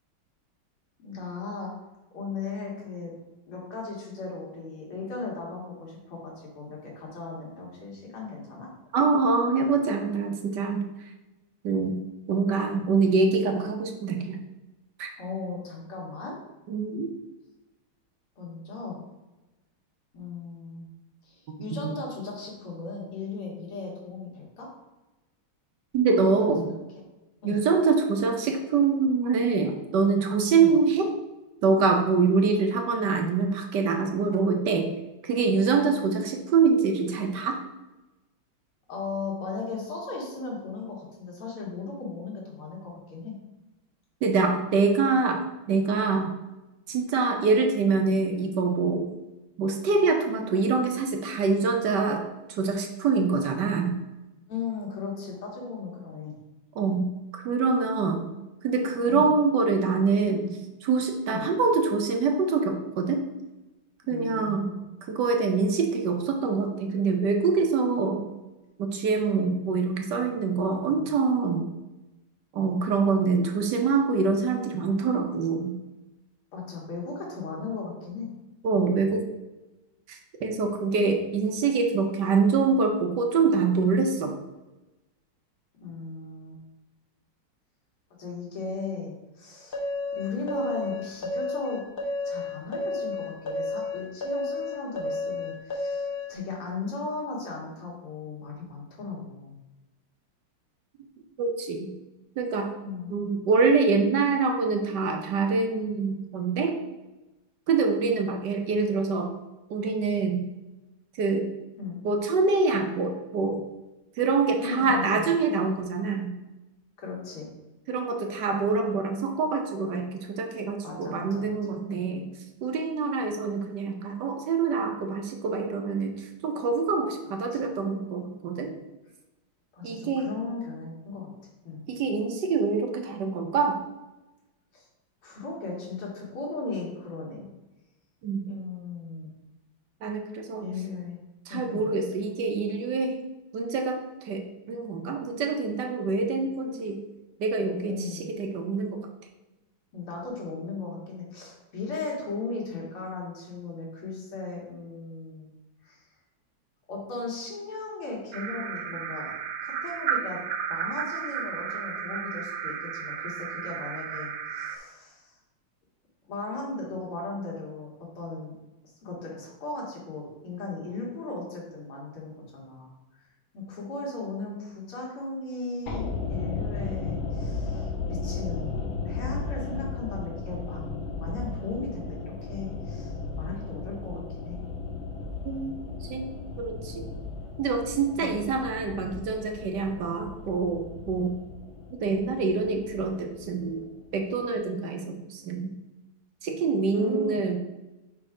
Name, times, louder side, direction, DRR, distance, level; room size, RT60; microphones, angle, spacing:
voice 1, 1.0-1.7 2.1-3.1 3.5-8.7 15.2-16.4 18.4-19.0 20.1-20.9 21.2-24.7 26.6-26.7 27.4-27.6 30.5-30.7 38.9-43.3 54.5-56.3 59.1-59.3 61.3-61.4 64.1-64.8 69.3-69.5 76.5-78.3 85.8-86.6 88.2-89.8 90.1-91.8 92.2-99.5 102.8-103.1 111.8-112.0 114.6-115.3 117.0-117.5 120.8-121.6 127.5-127.7 129.7-131.3 131.6-131.8 134.7-134.9 135.2-137.5 138.5-139.3 140.6-141.2 141.5-141.9 147.8-148.3 149.9-155.5 155.8-156.0 156.9-159.3 159.6-160.4 160.7-165.4 166.3-167.9 168.2-168.6 168.8-173.3 173.5-178.8 179.0-180.8 181.1-184.6 188.1-188.4 196.9-197.4, left 3 dB, 90° left, -2 dB, 2.7 m, -36 dB
voice 2, 8.9-10.8 11.6-11.9 12.3-14.4 15.0-15.1 16.7-17.1 21.7-21.9 25.9-26.7 27.4-31.1 31.6-34.9 35.2-37.6 44.2-46.3 46.9-49.1 49.6-52.2 52.6-54.0 56.8-57.1 57.3-58.3 58.6-63.2 64.1-64.7 65.1-68.2 68.8-71.7 72.5-75.7 78.6-79.2 80.1-84.3 101.4-101.9 102.4-102.7 103.1-106.8 107.7-109.3 109.7-110.4 111.2-111.5 112.0-113.6 114.2-116.3 117.9-122.3 122.6-128.7 129.8-130.3 131.9-133.8 138.2-138.5 140.0-140.6 141.5-143.2 143.5-144.0 144.2-144.4 144.7-147.0 147.4-149.0 185.4-185.7 186.0-186.3 186.6-187.1 187.6-191.3 192.0-193.8 194.1-195.7 196.4-197.6, right 4 dB, 65° right, 4 dB, 1.2 m, -25 dB
sound 1, 89.7-96.3, left 3 dB, 40° left, 0.8 m, -31 dB
sound 2, 158.3-164.8, right 7 dB, 85° right, 1.6 m, -33 dB
sound 3, 175.9-194.1 194.3-194.4, left 4 dB, 70° left, 1.7 m, -35 dB
5.3 x 4.8 x 4.8 m, 1.0 s
omnidirectional pair, 2.3 m